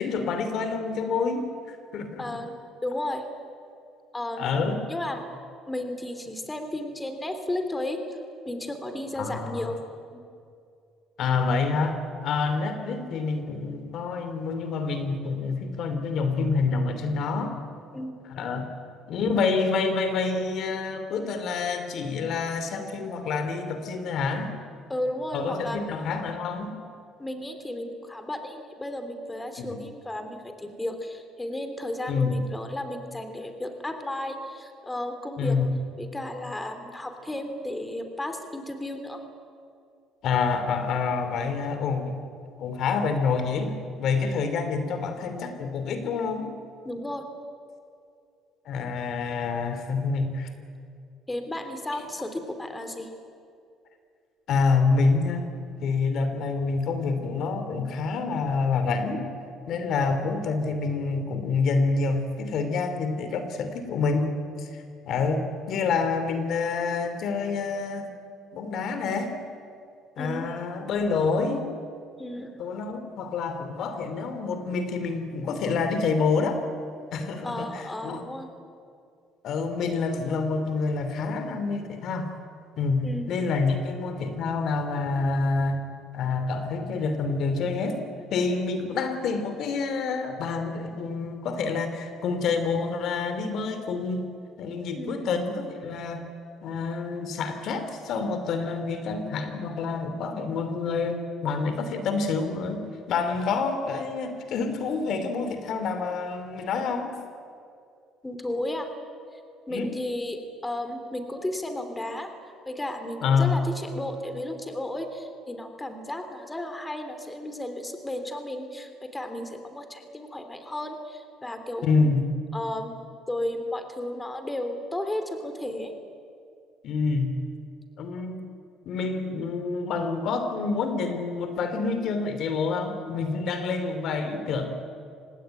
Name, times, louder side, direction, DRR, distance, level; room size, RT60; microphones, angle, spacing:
voice 1, 0.0-2.4 4.4-4.8 9.2-9.7 11.2-17.6 18.3-18.7 19.1-24.5 25.3-26.8 29.6-29.8 32.1-32.4 35.4-35.7 40.2-42.2 42.6-46.5 48.6-50.5 54.5-59.3 59.7-64.3 64.6-68.1 68.5-69.4 70.2-71.7 72.6-76.7 77.1-78.2 79.4-82.3 82.8-85.8 86.1-88.0 88.3-94.3 94.6-96.3 96.6-107.2 109.7-109.9 113.2-113.6 121.8-122.2 126.8-127.4 128.0-128.4 128.8-134.7, left 4 dB, 60° left, 8 dB, 2.9 m, -27 dB
voice 2, 2.2-2.5 2.8-3.3 4.1-4.5 4.9-5.2 5.7-8.2 8.4-9.8 10.1-10.2 17.9-18.1 24.9-25.8 27.2-35.6 36.0-39.2 46.8-47.3 51.3-53.1 70.2-70.5 72.2-72.5 77.4-78.5 83.0-83.6 94.9-95.3 108.2-108.9 109.7-112.3 112.6-122.1 122.5-125.9, left 1 dB, 10° left, 7 dB, 3.3 m, -33 dB
26.5 x 19.5 x 9.2 m, 2.4 s
cardioid pair, 100°, 0 cm